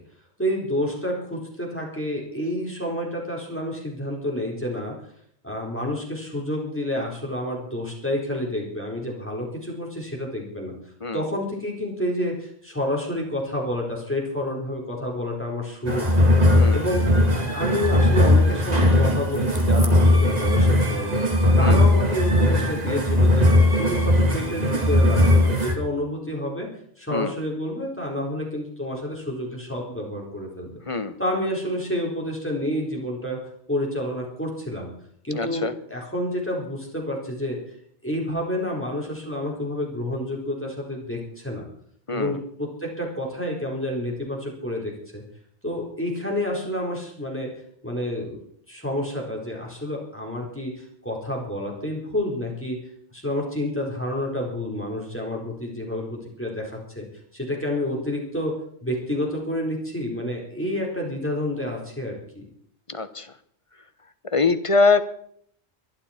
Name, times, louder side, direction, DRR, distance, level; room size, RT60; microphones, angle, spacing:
voice 1, 0.4-5.0 5.4-10.7 11.1-16.2 16.7-17.1 17.5-23.5 23.8-26.7 27.0-30.7 31.2-33.4 33.7-34.9 35.2-37.6 38.0-41.6 42.1-45.2 45.6-47.5 47.8-48.4 48.7-52.8 53.1-57.1 57.3-62.5, left 1 dB, 10° left, -1 dB, 4.1 m, -29 dB
sound 1, 15.9-25.8, left 1 dB, 35° right, 2.0 m, -18 dB
voice 2, 35.3-35.7 42.1-42.4 62.9-63.3 64.3-65.0, left 4 dB, 30° left, 10 dB, 1.1 m, -22 dB
23.5 x 12.0 x 4.4 m, 0.65 s
omnidirectional pair, 1.2 m